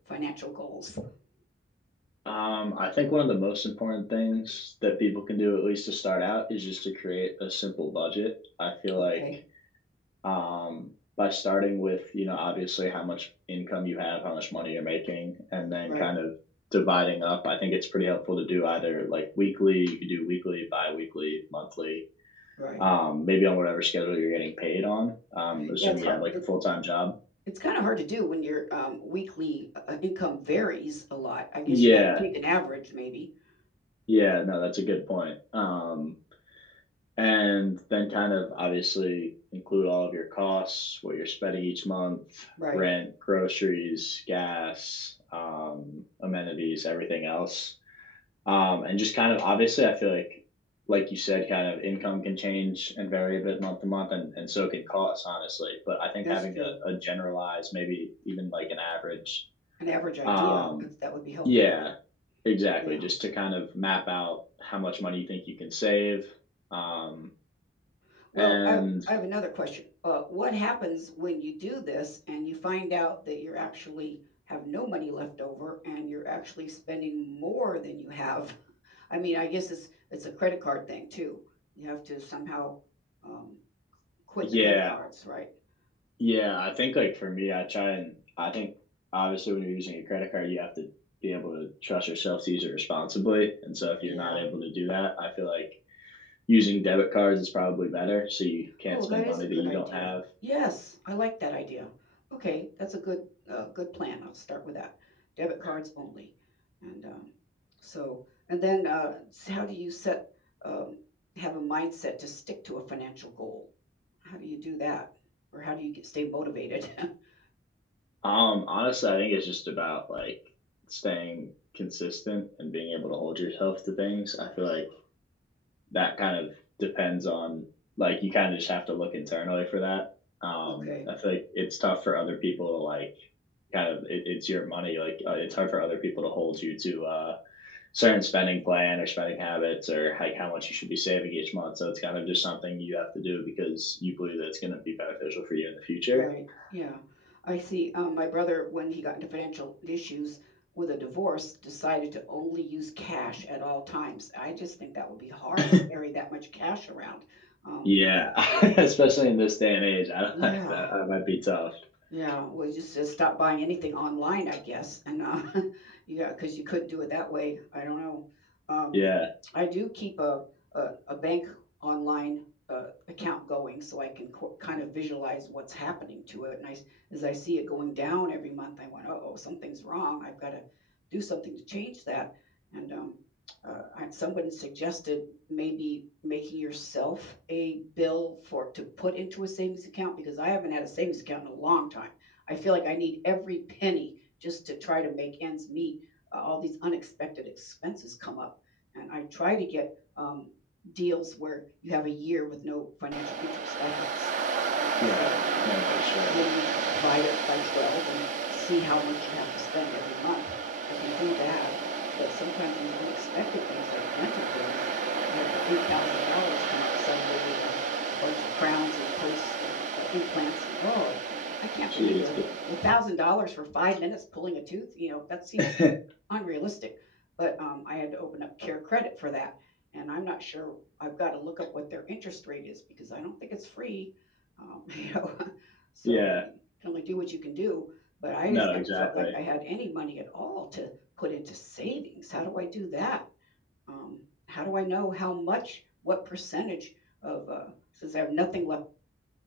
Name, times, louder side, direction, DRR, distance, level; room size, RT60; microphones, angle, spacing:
voice 1, 0.1-1.0 9.1-9.3 15.9-16.1 22.6-22.8 25.8-26.4 27.6-33.3 42.6-42.8 56.2-56.7 59.8-60.7 61.0-61.6 62.8-63.1 68.1-74.1 74.5-78.5 78.9-79.9 80.2-81.4 81.8-82.7 83.2-83.6 84.3-85.4 94.0-94.4 98.9-100.1 100.4-101.9 102.4-104.9 105.4-106.3 106.8-107.3 107.8-108.2 108.5-110.2 110.6-111.0 111.4-113.6 114.2-115.0 115.5-117.1 130.6-131.1 146.1-146.4 146.7-147.0 147.4-150.4 150.7-157.9 160.3-160.9 162.1-168.2 168.7-169.1 169.5-170.4 170.7-172.4 172.7-172.9 173.2-176.8 177.1-180.6 181.1-182.2 182.7-183.1 183.6-192.1 192.5-194.1 194.4-195.9 196.3-197.1 197.3-198.5 198.9-199.8 200.2-200.5 200.8-204.3 205.1-206.0 206.3-208.2 208.5-210.4 210.9-211.7 212.1-214.9 215.3-217.8 218.1-221.2 221.6-222.3 222.7-225.6 226.3-226.8 227.4-229.5 229.9-230.7 231.0-233.3 233.6-234.1 234.6-235.4 236.0-236.3 236.8-237.8 238.2-240.9 241.2-243.2 243.9-244.2 244.5-246.9 247.2-247.7 248.0-248.8, left 1 dB, 70° left, 3 dB, 1.2 m, -32 dB
voice 2, 2.3-8.3 8.6-9.2 10.2-10.8 11.2-16.3 16.7-22.0 22.8-27.1 31.7-32.2 34.1-36.1 36.6-36.7 37.2-48.2 48.5-50.2 50.9-59.4 60.2-60.8 61.4-62.0 62.4-66.3 66.7-67.3 68.3-69.0 84.5-85.0 86.2-88.7 89.1-90.9 91.2-95.6 96.0-100.2 105.6-105.8 118.2-120.3 120.9-121.5 121.7-124.8 125.9-126.5 126.8-127.6 128.0-130.0 130.4-133.1 133.7-146.3 146.6-146.7 155.6-155.8 157.8-161.8 168.9-169.3 205.0-205.3 205.7-206.3 221.9-222.2 225.6-226.0 236.0-236.4 238.5-239.3, left 2 dB, 30° left, 1 dB, 0.4 m, -28 dB
Waves surf, 203.1-222.9, right 5 dB, 45° right, 0.3 m, -31 dB
4.5 x 2.8 x 2.3 m, 0.33 s
head